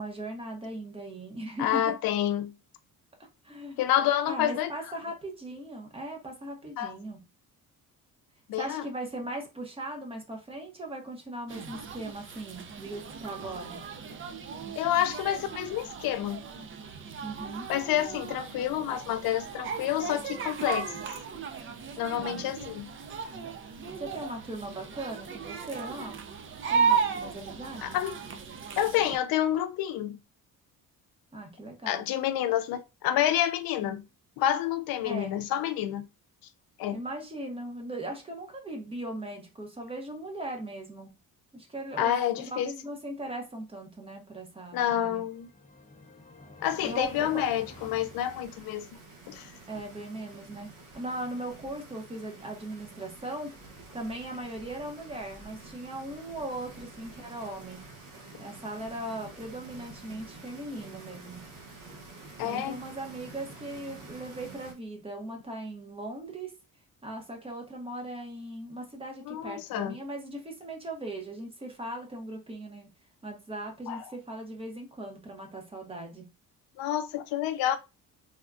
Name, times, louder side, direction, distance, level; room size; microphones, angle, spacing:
voice 1, 0.0-2.0 3.4-3.8 4.2-7.3 8.6-13.8 17.2-17.7 22.2-22.5 24.0-26.2 26.7-28.0 31.3-32.1 33.8-33.9 35.0-35.4 36.9-41.2 41.5-45.2 46.8-47.4 49.7-57.9 58.4-61.5 62.4-66.5 67.0-72.9 73.2-76.3, right 1 dB, 15° right, 0.8 m, -39 dB
voice 2, 1.6-2.5 3.8-4.7 6.8-6.9 8.5-8.8 14.8-16.4 17.7-20.9 22.0-22.9 27.8-28.1 28.8-30.2 31.9-34.0 34.4-36.0 36.8-37.0 42.0-42.7 44.7-45.5 46.6-48.9 49.3-49.5 62.4-62.8 69.3-69.9 73.9-74.0 76.8-77.8, left 11 dB, 80° left, 0.5 m, -28 dB
sound 1, 11.5-29.2, right 6 dB, 35° right, 0.4 m, -35 dB
sound 2, 44.6-49.1, left 2 dB, 20° left, 0.5 m, -51 dB
sound 3, 46.6-64.7, right 3 dB, 65° right, 0.9 m, -49 dB
3.5 x 2.2 x 2.4 m
cardioid pair, 135°, 35 cm